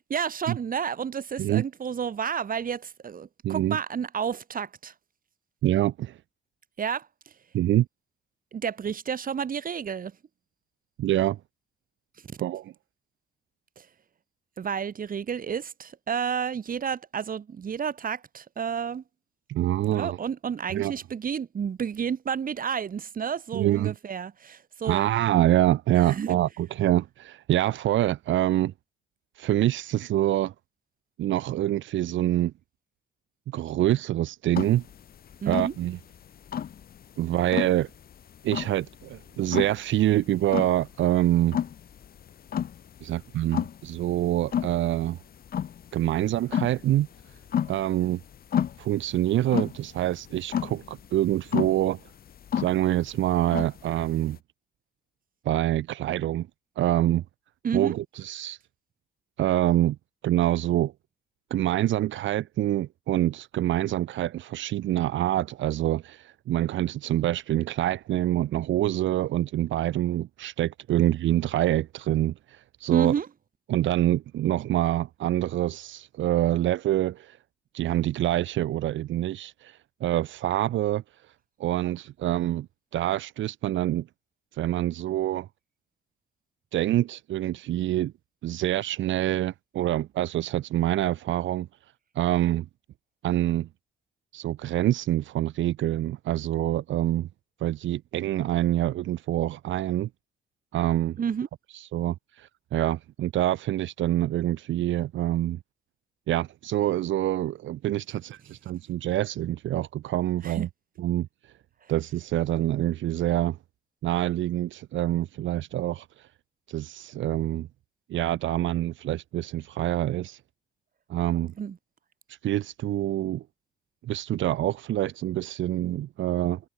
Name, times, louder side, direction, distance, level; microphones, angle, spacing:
voice 1, 0.1-4.9 6.8-7.1 8.5-10.1 13.8-13.9 14.6-19.0 19.9-25.1 25.9-26.4 35.4-35.7 57.6-58.0 72.9-73.3 101.2-101.5 110.4-110.7 121.6-121.8, right 7 dB, 45° right, 1.7 m, -31 dB
voice 2, 3.4-3.8 5.6-6.2 7.5-7.9 11.0-11.4 12.4-12.7 19.5-20.2 20.7-20.9 23.5-23.9 24.8-28.7 29.4-30.5 31.2-32.5 33.5-34.8 35.5-36.0 37.2-37.9 38.4-41.6 43.0-45.2 45.9-47.1 47.7-48.2 48.8-52.0 52.6-54.4 55.4-56.5 56.8-57.2 57.7-58.6 59.4-60.0 60.2-60.9 61.5-73.1 73.7-77.4 77.7-81.0 81.6-82.7 82.9-84.1 84.5-85.5 86.7-88.1 88.4-91.7 92.2-92.7 93.2-93.7 94.3-97.3 97.6-100.1 100.7-101.2 101.9-105.6 106.3-110.7 111.0-111.3 111.9-113.6 114.0-116.1 116.7-117.7 118.1-120.4 121.1-121.5 122.4-123.4 124.0-126.6, right 13 dB, 75° right, 0.9 m, -26 dB
sound 1, 34.5-54.4, left 9 dB, 50° left, 0.8 m, -32 dB
cardioid pair, 90°, 20 cm